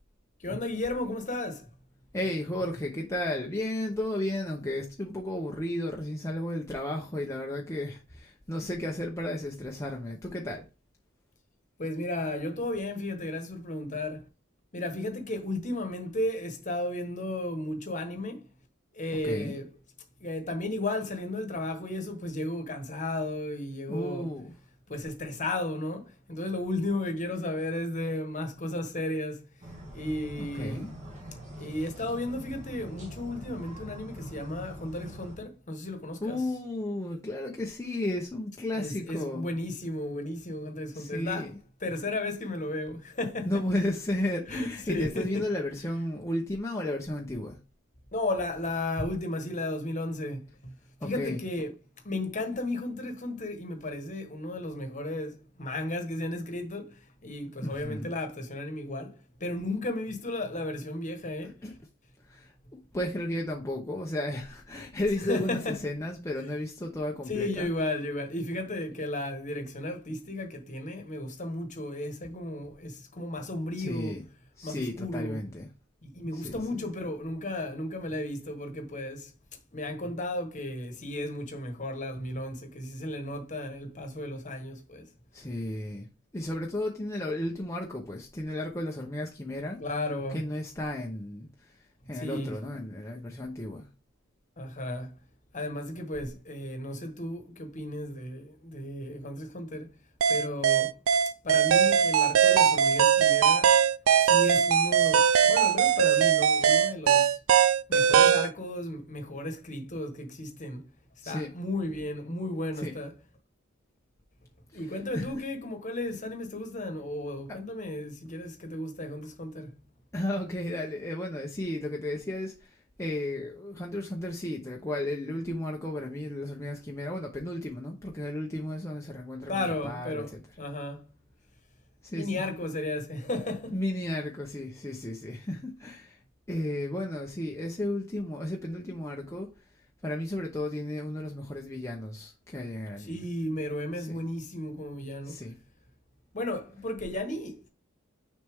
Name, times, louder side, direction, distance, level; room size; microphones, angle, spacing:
voice 1, 0.4-1.6 11.8-14.3 14.7-18.5 18.9-19.7 20.2-24.2 24.9-29.5 29.9-30.9 31.6-36.4 38.7-41.5 41.8-43.5 44.5-45.5 48.1-50.7 51.0-51.7 52.0-61.6 65.3-65.8 67.3-74.2 74.6-75.4 76.0-79.3 79.7-85.1 89.8-90.4 92.1-92.6 94.6-95.1 95.5-99.9 100.3-100.9 101.4-103.7 104.2-107.4 107.9-110.8 111.3-113.1 114.7-119.7 129.5-131.1 132.1-133.7 143.0-145.4 146.3-147.7, left 1 dB, 40° left, 1.3 m, -34 dB
voice 2, 2.1-10.6 19.2-19.5 23.9-24.5 30.4-30.9 36.2-39.5 40.9-41.6 43.4-47.6 51.0-51.5 57.6-58.1 61.4-61.7 62.3-67.7 73.8-74.2 74.6-75.7 76.3-76.8 85.3-86.1 86.3-89.8 90.3-91.5 92.1-93.9 111.2-111.5 112.8-113.0 114.7-114.8 115.1-115.2 117.5-117.6 120.1-130.2 132.0-132.5 133.7-136.2 136.5-139.5 140.0-143.3 144.0-144.2 145.2-145.5, left 1 dB, 15° left, 0.8 m, -33 dB
sound 1, 29.6-35.4, equal, 35° right, 2.1 m, -43 dB
sound 2, 100.2-108.5, right 8 dB, 85° right, 0.4 m, -21 dB
6.5 x 4.2 x 3.6 m
head